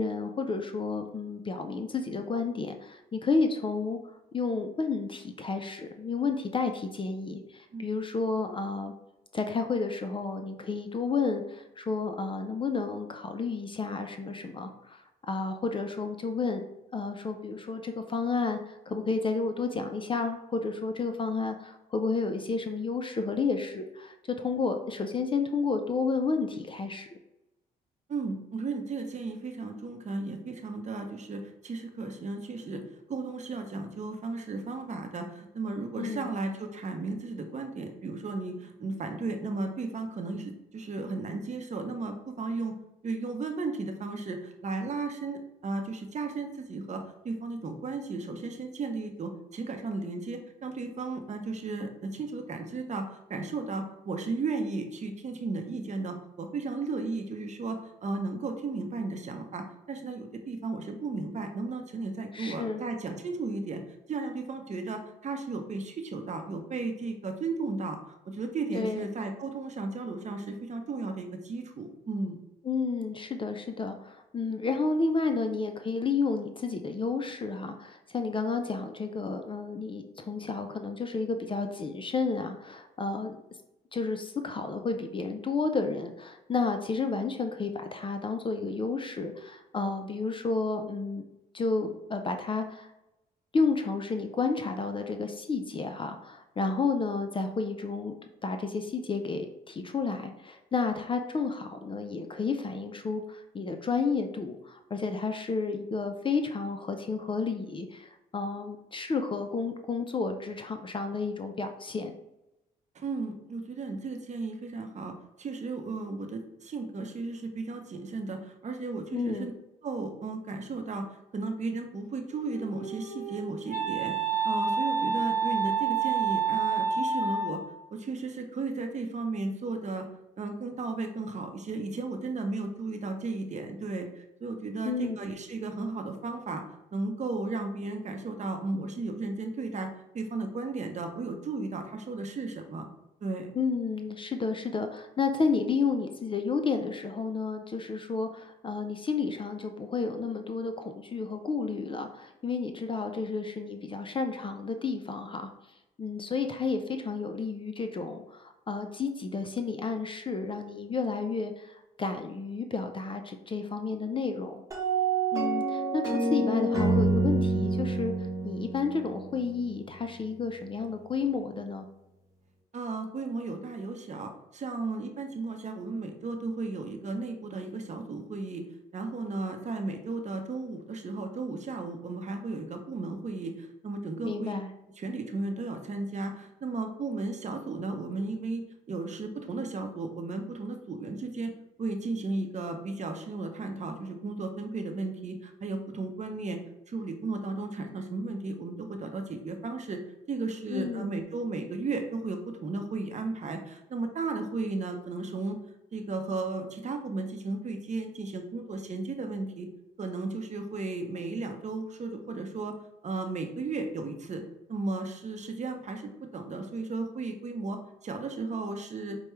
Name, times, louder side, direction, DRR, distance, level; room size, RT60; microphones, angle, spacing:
voice 1, 0.0-4.0 4.3-8.9 9.3-16.6 16.9-27.1 36.0-36.3 62.3-62.8 68.7-69.1 72.6-83.4 83.9-91.2 91.5-92.9 93.5-98.1 98.4-112.1 119.1-119.5 134.8-135.2 143.6-155.5 156.0-164.6 165.3-171.9 184.2-184.7 200.7-201.1, left 4 dB, 30° left, 6 dB, 0.4 m, -31 dB
voice 2, 28.1-32.8 33.1-42.7 43.0-63.8 64.1-68.0 68.2-72.4 112.9-119.5 119.8-121.1 121.3-124.2 124.4-127.6 127.9-130.1 130.4-136.6 136.9-139.9 140.1-142.9 143.2-143.5 168.4-168.5 172.7-178.6 178.9-184.5 185.0-191.5 191.8-196.6 196.9-200.0 200.3-205.6 205.9-209.7 210.0-212.7 213.0-214.4 214.7-219.2, right 3 dB, 40° right, 5 dB, 0.7 m, -35 dB
Wind instrument woodwind instrument, 122.3-127.8, right 5 dB, 50° left, 1.1 m, -29 dB
sound 1, 164.7-169.9, right 3 dB, 20° right, 1.0 m, -28 dB
4.5 x 2.2 x 3.0 m, 0.91 s
supercardioid pair, 65°, 18 cm